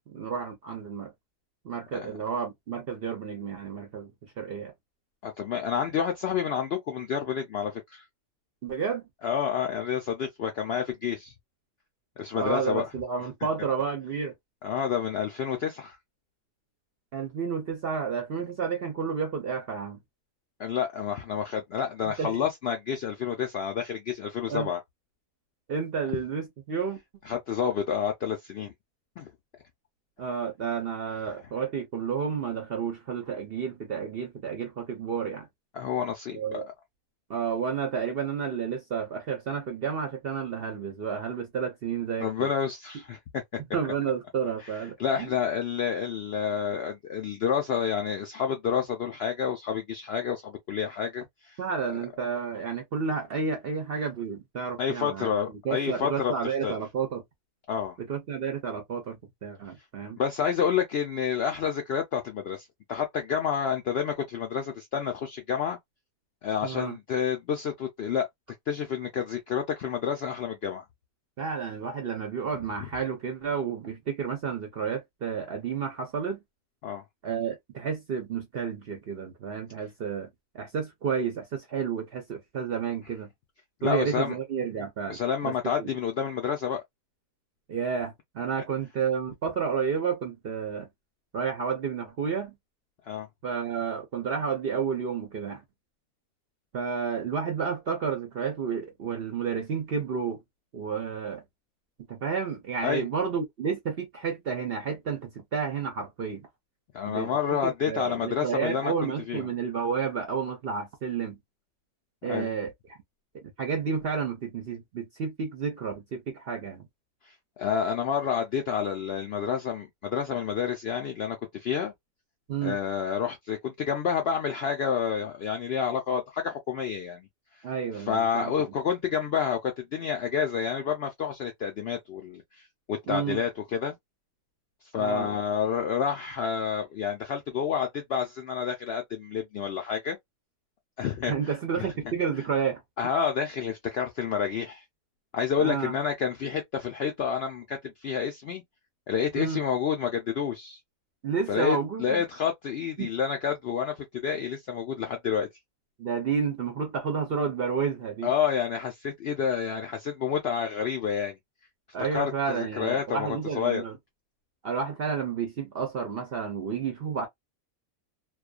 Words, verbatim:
نروح عند المركز، مركز اللي هو مركز ديار بنجم، يعني مركز الشرقية. اه طب ما- انا عندي واحد صاحبي من عندكم من ديار بنجم على فكره. بجد؟ اه اه يعني ليا صديق بقى كان معايا في الجيش، مش اه ده مدرسه بس بقى. ده من فترة بقى كبيرة. اه ده من ألفين وتسعة. ألفين وتسعة، ده ألفين وتسعة دي كان كله بياخد إعفاء يا عم. لا ما احنا ما خدنا، لا ده انا انت خلصنا الجيش ألفين وتسعة، انا داخل الجيش ألفين وسبعة. انت اللي لبست فيهم. خدت ضابط اه قعدت ثلاث سنين. اه ده انا اخواتي كلهم ما دخلوش، خدوا تأجيل في تأجيل في تأجيل، اخواتي كبار يعني. هو نصيب بقى. اه وانا تقريبا انا اللي لسه في اخر سنة في الجامعة، عشان كده انا اللي هلبس بقى، هلبس ثلاث سنين زيك كده. ربنا يستر. ربنا يسترها فعلا. لا احنا ال ال الدراسة يعني اصحاب الدراسة دول حاجة، واصحاب الجيش حاجة، واصحاب الكلية حاجة. فعلا انت يعني كل ح- اي اي حاجة بتعرف اي فيها معارف، فترة اي بتوسع فترة بتوسع دايرة بتختلف. علاقاتك، اه بتوسع دايرة علاقاتك وبتاع، فاهم. بس عايز اقول لك ان الاحلى ذكريات بتاعت المدرسة، انت حتى الجامعة انت دايما كنت في المدرسة تستنى تخش الجامعة آه، اه عشان تتبسط وت... لا تكتشف ان كانت ذكرياتك في المدرسة احلى من الجامعة. فعلا الواحد لما بيقعد مع حاله كده وبيفتكر مثلا ذكريات آه، قديمة حصلت، اه آه، تحس بنوستالجيا كده، انت فاهم، تحس آه، احساس كويس، احساس حلو، تحس باحساس زمان كده، لا تقول يا ريت وسلام، الزمان يرجع فعلا وسلام ما بس. تعدي من قدام المدرسة بقى. ياه انا كنت من فترة قريبة كنت آه، رايح اودي ابن اخويا، اه فكنت رايح اوديه اول يوم وكده يعني. فالواحد بقى افتكر ذكريات و- والمدرسين كبروا، وانت فاهم يعني، ايوه برضو لسه فيك حتة هنا، حتة انت سبتها هنا حرفيا. انا مرة بتفتكر عديت على مدرسة من اللي ذكريات انا اول ما كنت ندخل فيها. من البوابة، اول ما نطلع على السلم، ايوه آه، الحاجات دي فعلا ما بتتنسيش، بتسيب فيك ذكرى، بتسيب فيك حاجة يعني. آه، انا مرة عديت على المدرسة، مدرسة من المدارس يعني اللي انا كنت فيها. امم آه، رحت كنت جنبها بعمل حاجة يعني ليها علاقة حاجة حكومية يعني. ايوه انا فاهم. فكنت جنبها وكانت الدنيا اجازة يعني، الباب مفتوح عشان التقديمات وال... امم والتعديلات وكده. اه فراح آه، يعني دخلت جوه، عديت بقى على اساس ان انا داخل اقدم لابني ولا حاجة. انت أصل انت داخل تفتكر الذكريات. اه داخل افتكرت المراجيح. عايز اقول لك ان اه انا كان في حتة في الحيطة انا كاتب فيها اسمي، لقيت اسمي امم موجود ما جددوش. لسه فلقيت موجودة. لقيت خط ايدي اللي انا كاتبه وانا في ابتدائي لسه موجود لحد دلوقتي. ده دي انت المفروض تاخدها صورة وتبروزها دي. اه يعني حسيت ايه ده، يعني حسيت بمتعة غريبة يعني. ايوه افتكرت فعلا يعني ذكريات لما الواحد كنت مثلا صغير. لما الواحد فعلا لما بيسيب اثر مثلا ويجي يشوفه بعد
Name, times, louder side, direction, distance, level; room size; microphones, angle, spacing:
voice 1, 0.1-1.1 1.6-4.7 8.6-9.0 12.3-14.3 17.1-20.0 22.0-22.4 24.5-24.7 25.7-27.0 30.2-35.5 36.3-36.7 37.3-42.5 43.7-45.3 51.6-55.4 55.6-57.2 58.0-59.2 59.4-60.2 66.6-67.0 71.4-76.4 77.2-80.3 80.5-83.3 83.8-85.2 85.4-85.9 87.7-90.9 91.3-92.5 93.4-95.6 96.7-100.4 100.7-101.4 102.1-106.5 107.1-111.4 112.2-113.0 113.6-116.9 122.5-122.8 127.6-128.5 133.1-133.4 135.0-135.3 141.3-142.8 145.6-145.9 149.3-149.6 151.2-152.2 153.0-153.1 156.0-158.3 161.9-164.0 164.6-167.3, right 6 dB, 60° right, 0.6 m, -31 dB
voice 2, 5.2-8.0 9.2-11.3 12.2-12.9 14.6-16.0 20.6-24.8 27.2-28.7 29.2-29.3 35.7-36.6 42.2-43.4 44.6-51.6 54.8-56.8 57.7-58.0 60.2-65.8 66.4-68.3 68.7-70.8 76.8-77.0 83.8-84.4 85.1-86.8 93.1-93.3 102.8-103.1 106.9-109.4 112.3-112.5 117.3-121.9 122.6-127.3 128.0-133.9 134.9-140.2 141.0-141.9 143.0-144.8 145.3-148.6 149.1-150.8 151.5-155.5 158.2-161.4 162.1-163.8, left 7 dB, 70° left, 0.6 m, -29 dB
2.4 x 2.2 x 2.3 m
omnidirectional pair, 1.6 m